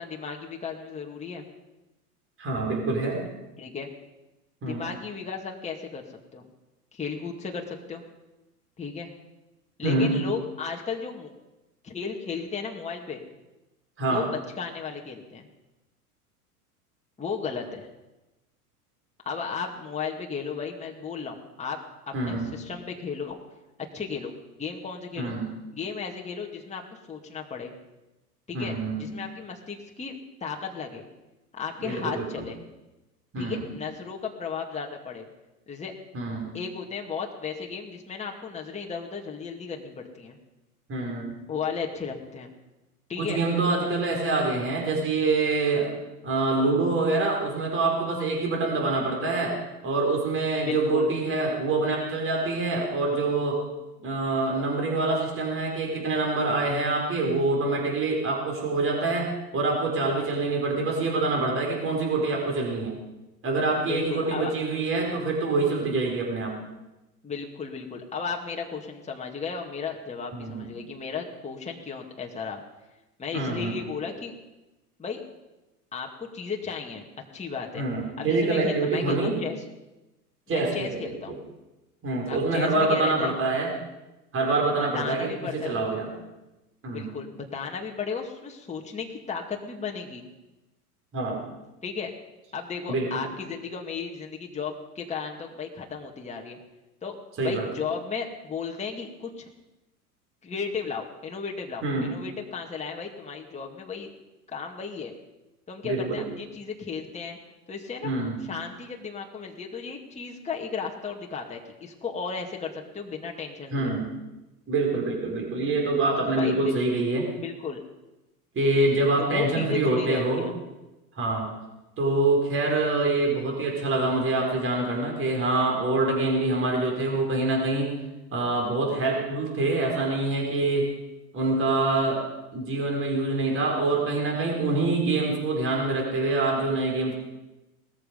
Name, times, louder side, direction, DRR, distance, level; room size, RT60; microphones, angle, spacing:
voice 1, 0.0-1.4 3.6-3.9 4.7-6.0 6.3-6.5 6.9-8.0 8.8-9.1 9.8-11.3 11.8-13.2 14.1-15.5 17.2-17.9 19.3-21.8 22.1-23.4 23.9-24.3 24.6-25.4 25.7-26.8 27.1-27.7 28.5-31.0 31.5-32.6 33.4-35.3 35.7-35.9 36.5-40.4 41.5-42.5 43.1-43.4 50.7-51.1 63.9-64.5 67.2-72.6 73.2-74.4 75.0-75.2 75.9-77.1 77.3-77.8 78.2-79.6 80.5-81.3 82.3-83.4 84.8-85.8 86.9-90.3 91.8-92.1 92.5-96.6 97.0-97.1 97.4-99.5 100.4-104.1 104.5-105.1 105.7-107.4 107.7-108.1 108.5-113.9 116.3-116.8 117.4-117.8 119.2-120.5, left 5 dB, 15° left, 0 dB, 2.3 m, -34 dB
voice 2, 2.4-3.2 4.6-4.8 9.8-10.2 14.0-14.2 22.1-22.5 25.2-25.5 28.5-29.1 31.8-32.2 33.3-33.6 36.1-36.5 40.9-41.3 43.2-45.9 46.2-49.6 49.8-53.6 54.0-62.9 63.4-66.6 70.3-70.7 73.3-73.7 77.7-79.4 80.5-81.1 82.0-83.7 84.3-86.1 86.8-87.1 91.1-91.4 92.9-93.2 97.4-97.7 101.8-102.1 105.8-106.2 108.0-108.4 113.7-114.1 114.7-117.3 118.5-120.5 121.1-121.5 122.0-127.9 128.3-130.9 131.3-132.2 132.5-137.1, right 2 dB, 25° right, -1 dB, 4.7 m, -25 dB
19.0 x 14.0 x 5.4 m, 1.0 s
hypercardioid pair, 95°, 46 cm